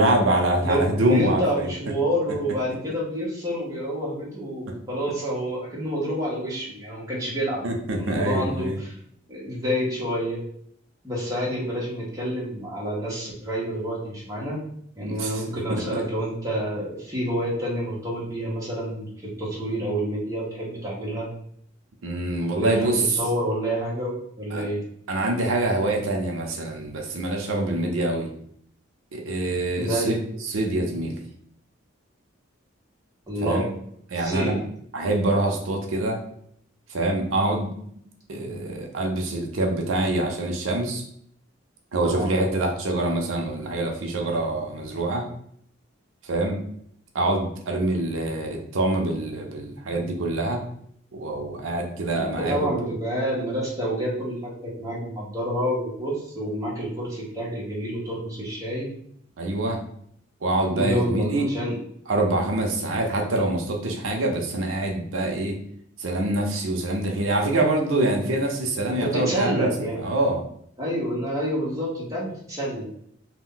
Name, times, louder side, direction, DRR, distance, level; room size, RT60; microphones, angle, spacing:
voice 1, 0.0-1.7 7.6-8.8 15.0-15.4 22.0-23.0 24.5-24.6 25.1-28.3 29.1-30.2 30.4-31.2 33.4-33.7 34.1-34.6 34.9-36.2 36.9-37.7 38.3-41.0 41.9-45.3 46.2-46.6 47.1-50.6 51.1-52.7 59.4-59.8 60.4-61.5 62.1-65.6 66.0-70.4, right 2 dB, 85° right, 2 dB, 0.5 m, -25 dB
voice 2, 0.6-7.7 8.0-8.9 9.3-10.4 11.0-14.6 14.9-21.3 22.6-24.8 29.8-30.2 33.3-33.7 34.1-34.6 42.0-42.3 52.2-58.9 60.7-61.8 68.2-68.3 68.9-70.0 70.8-72.9, equal, 15° right, -6 dB, 0.9 m, -28 dB
2.5 x 2.1 x 3.7 m, 0.68 s
head